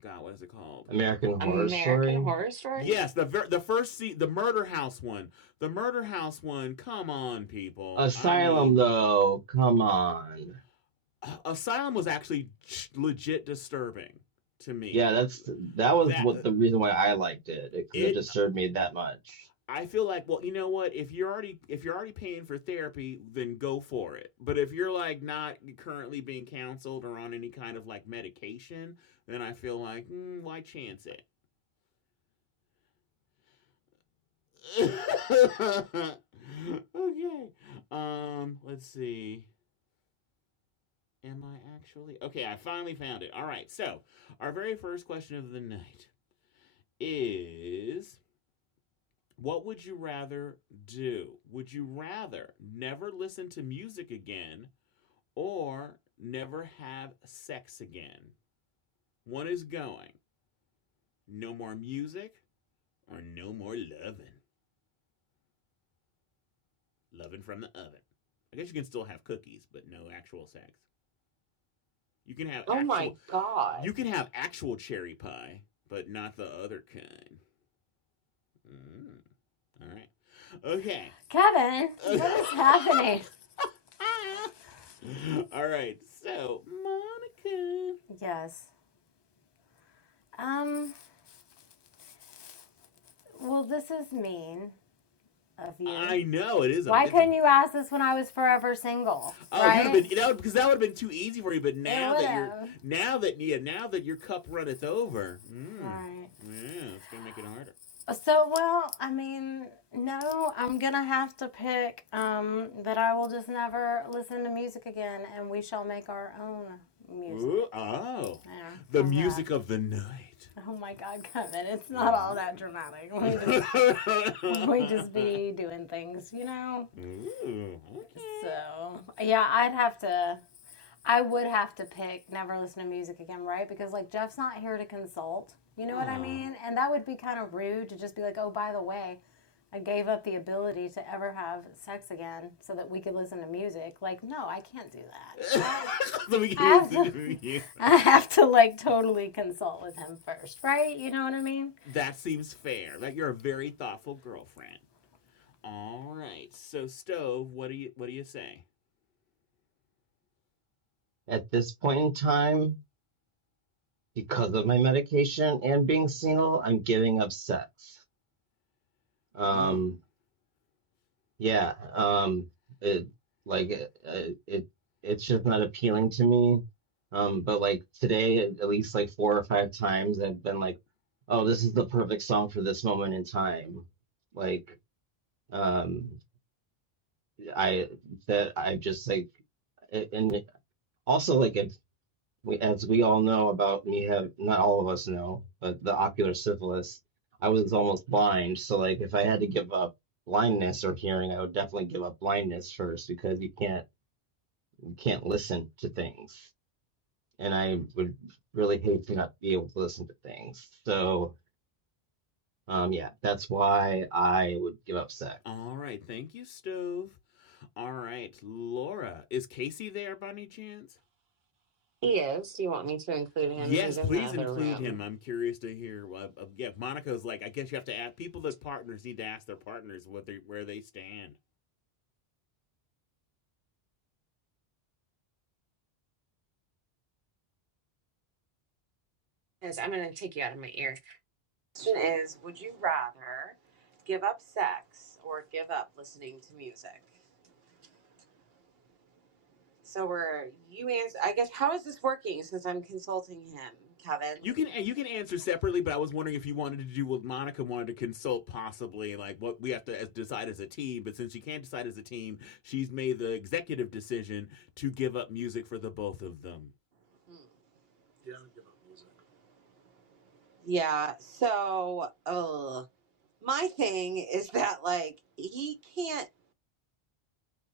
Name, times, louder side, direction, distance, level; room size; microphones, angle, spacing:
voice 1, 0.0-0.8 2.8-8.9 11.2-14.1 14.6-15.0 16.0-16.4 17.9-18.2 19.7-28.9 29.3-31.2 34.6-39.4 41.2-46.0 47.0-48.2 49.4-54.7 55.4-55.9 56.2-58.1 59.3-60.1 61.3-62.3 63.1-64.3 67.1-68.0 68.5-69.6 69.9-70.6 72.3-73.1 73.8-75.6 75.9-77.0 78.6-79.2 79.8-80.1 80.3-81.1 82.0-83.1 83.6-84.5 85.0-88.0 95.9-97.3 99.3-106.0 106.4-107.7 117.3-120.5 121.9-122.4 123.2-125.4 126.9-128.6 135.8-136.4 145.3-147.9 151.8-154.7 155.6-158.6 169.4-169.8 215.4-217.1 217.4-220.9 223.6-231.3 254.4-266.7, left 9 dB, 70° left, 0.8 m, -33 dB
voice 2, 0.9-2.3 8.0-10.6 14.9-19.4 161.3-162.8 164.3-168.0 169.3-170.0 171.4-172.5 172.8-173.1 173.5-174.6 175.0-176.6 177.1-180.7 181.3-183.8 184.3-184.6 185.5-186.2 187.4-189.2 189.9-190.4 191.1-191.7 192.4-197.0 197.4-199.9 200.3-203.8 204.8-206.5 207.4-208.1 208.5-211.3 212.7-215.4, right 4 dB, 50° right, 1.0 m, -27 dB
voice 3, 1.4-2.9 72.7-73.9 222.0-225.0 239.6-241.2 241.7-243.5 244.1-246.9 249.9-254.4 267.3-267.5 268.3-268.5 268.9-269.0 270.6-272.8 273.4-276.3, right 6 dB, 70° right, 1.1 m, -32 dB
voice 4, 81.3-83.2 88.2-88.5 90.4-90.9 92.4-92.5 93.3-94.7 95.6-96.1 96.9-100.0 101.9-102.7 105.8-106.3 107.0-107.5 108.1-116.8 117.1-117.4 118.5-118.8 119.2-119.4 120.6-123.5 124.5-126.9 128.4-130.4 131.0-135.4 135.8-139.2 139.7-145.3 145.6-145.8 146.6-147.3 147.8-151.7, left 6 dB, 35° left, 0.5 m, -28 dB
2.8 x 2.5 x 3.9 m
omnidirectional pair, 1.1 m